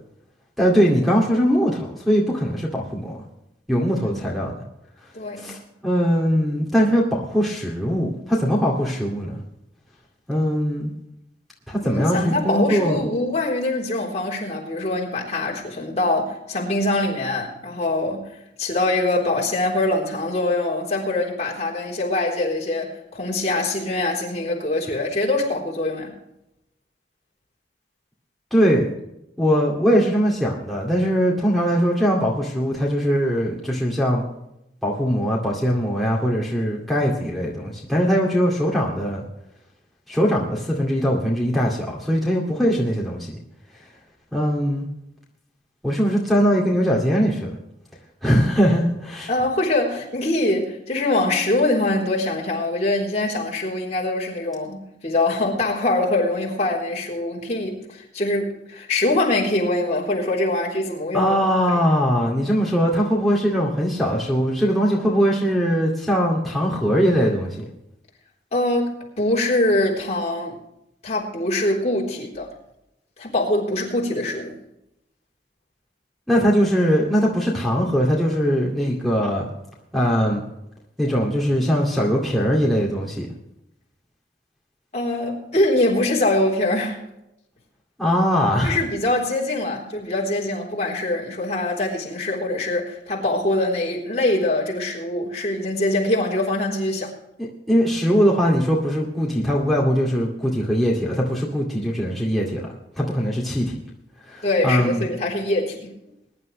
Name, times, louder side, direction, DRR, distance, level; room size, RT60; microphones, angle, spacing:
voice 1, 0.6-3.2 3.7-4.5 5.4-9.4 10.3-10.9 11.7-13.1 28.5-28.9 29.4-34.2 34.8-39.2 40.1-43.3 44.3-44.9 45.8-47.5 48.2-49.3 61.1-67.7 76.3-79.5 79.9-80.4 81.0-83.3 88.0-88.8 97.7-103.8 104.3-105.1, equal, ahead, -5 dB, 2.2 m, -21 dB
voice 2, 5.1-5.6 11.8-18.3 18.6-26.1 49.3-61.4 68.5-70.6 71.0-72.5 73.2-74.5 84.9-87.0 88.6-97.1 104.4-105.9, left 2 dB, 40° left, -3 dB, 3.7 m, -23 dB
22.0 x 11.0 x 3.2 m, 0.83 s
head